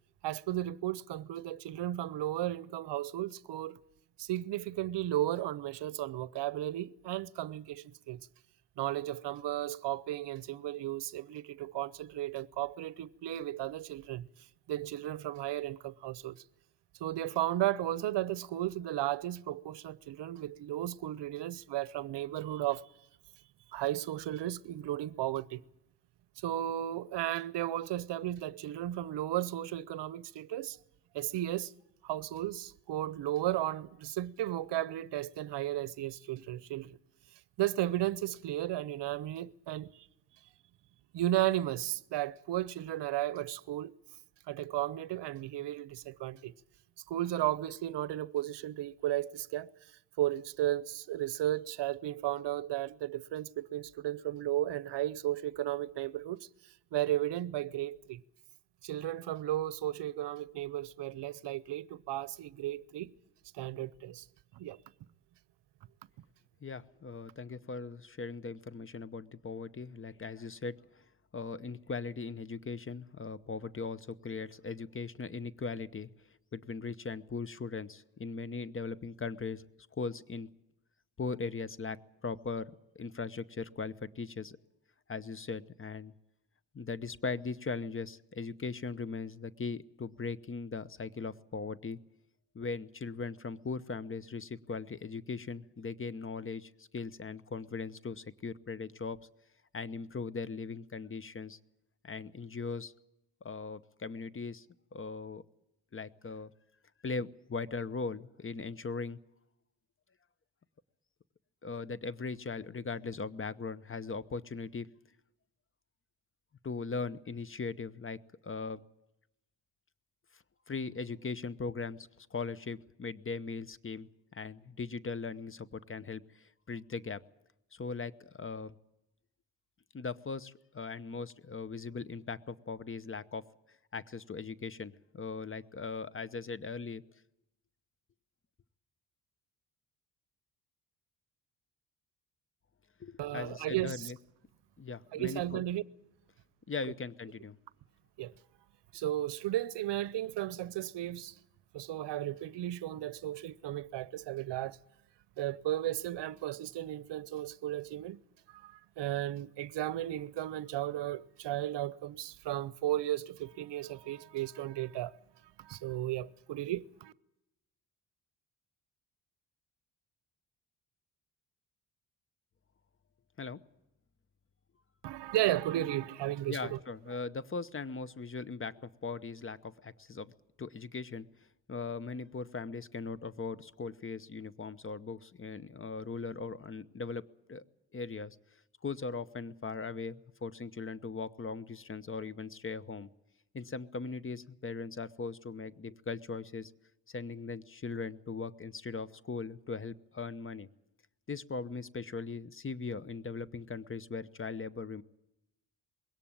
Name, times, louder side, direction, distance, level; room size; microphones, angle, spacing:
voice 1, 0.2-3.8 4.2-8.2 8.8-14.3 14.7-16.4 17.0-22.8 23.7-25.6 26.4-30.8 31.1-31.7 32.0-37.0 37.6-40.1 41.1-43.9 44.5-46.5 47.1-49.7 50.2-56.5 56.9-58.2 58.8-63.1 63.5-64.3 64.6-64.8 143.2-144.1 145.1-145.8 148.2-148.3 148.9-151.4 151.7-154.8 155.4-158.2 158.5-165.2 165.6-167.1 175.0-176.8, right 13 dB, 70° right, 0.7 m, -34 dB
voice 2, 66.6-71.0 71.3-76.1 76.5-79.6 79.9-80.5 81.2-84.6 85.1-86.1 86.7-92.0 92.5-99.2 99.7-101.6 102.0-102.9 103.4-104.7 104.9-105.4 105.9-106.5 107.0-109.2 111.6-114.9 116.6-118.8 120.7-124.1 124.3-127.2 127.7-128.7 129.9-133.4 133.9-137.0 143.0-144.2 144.8-145.6 146.7-147.6 173.4-173.6 176.5-180.3 180.6-181.3 181.7-187.6 187.9-188.4 188.8-193.1 193.5-196.7 197.1-200.7 201.3-205.0, left 4 dB, 30° left, 0.9 m, -39 dB
21.5 x 17.5 x 8.9 m
cardioid pair, 75°, 44 cm